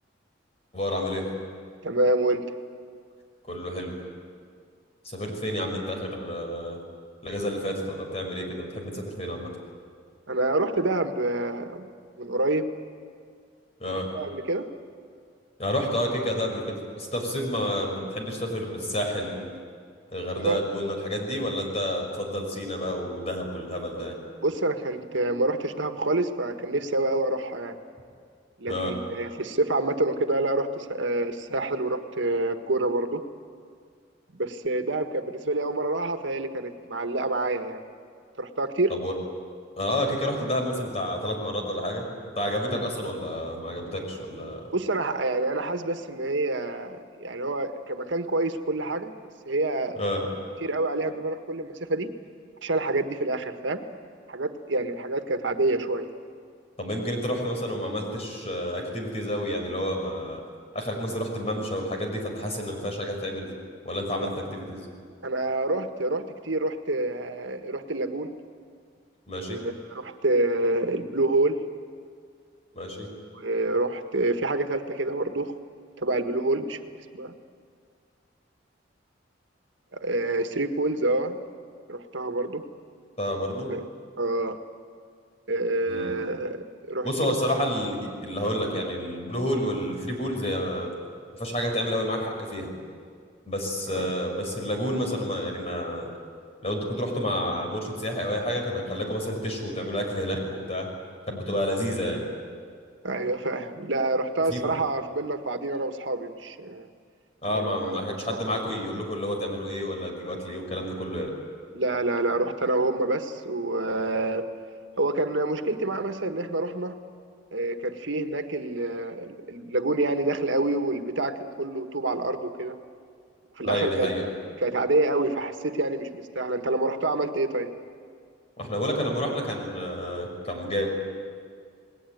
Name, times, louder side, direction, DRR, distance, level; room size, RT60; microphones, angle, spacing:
voice 1, 0.7-1.3 3.5-3.9 5.0-6.8 7.2-9.5 13.8-14.1 15.6-19.5 20.1-24.2 28.6-29.0 38.9-39.2 39.8-42.1 42.4-44.6 50.0-50.2 56.8-60.4 60.7-63.5 63.8-64.9 69.3-69.6 72.7-73.1 83.2-83.7 85.9-86.2 87.0-90.9 91.3-92.7 93.4-96.2 96.6-100.9 101.3-102.2 104.5-104.6 107.4-111.3 123.6-124.2 128.6-130.9, equal, 35° left, 2 dB, 5.4 m, -29 dB
voice 2, 1.8-2.6 10.3-11.9 12.2-12.7 13.9-14.7 20.4-20.6 24.4-27.8 28.6-33.2 34.3-37.8 38.4-38.9 44.7-49.1 49.4-50.0 50.6-52.1 52.6-53.8 54.3-56.1 64.2-64.3 65.2-68.3 69.4-71.6 73.3-75.5 76.0-76.8 77.1-77.3 79.9-81.4 81.9-82.6 83.7-83.8 84.2-84.6 85.5-87.1 93.9-94.1 103.0-106.9 107.5-108.0 108.3-108.4 111.7-114.4 115.0-117.0 117.5-122.7 123.6-124.1 124.6-127.7, right 2 dB, 80° right, 7 dB, 1.6 m, -27 dB
29.0 x 20.0 x 9.4 m, 2.1 s
head